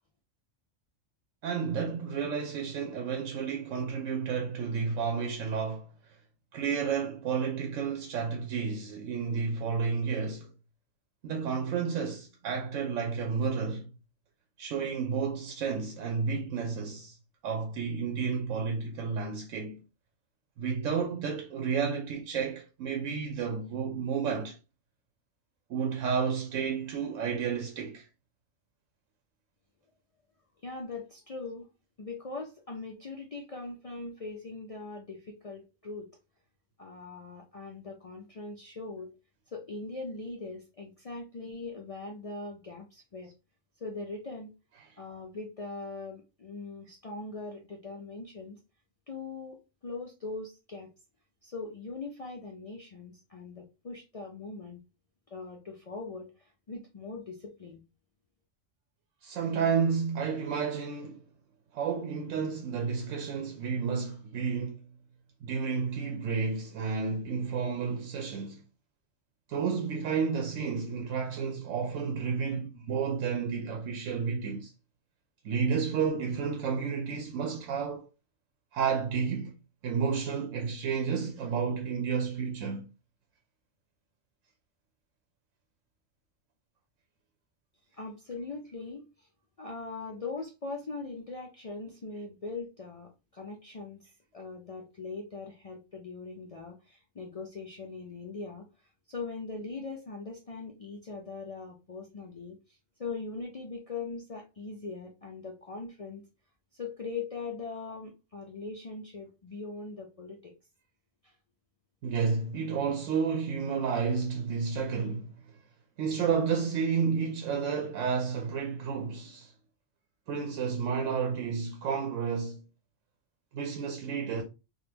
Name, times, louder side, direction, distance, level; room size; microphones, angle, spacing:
voice 1, 1.4-6.1 6.5-10.5 11.2-13.9 14.6-17.2 17.4-19.8 20.6-24.6 25.7-28.1 59.2-61.2 61.7-64.8 65.4-68.6 69.5-74.7 75.4-78.1 78.7-79.5 79.8-82.9 112.0-115.3 116.0-119.5 120.3-122.6 123.5-124.4, right 6 dB, 90° right, 1.0 m, -31 dB
voice 2, 30.6-31.7 32.0-36.1 36.8-39.1 39.5-43.3 43.8-44.5 45.0-48.6 49.1-50.9 51.4-54.8 55.3-57.8 87.9-89.3 89.6-98.6 99.1-106.2 106.7-110.5 111.2-111.3, left 3 dB, 65° left, 0.3 m, -41 dB
3.4 x 2.4 x 2.8 m
omnidirectional pair, 1.3 m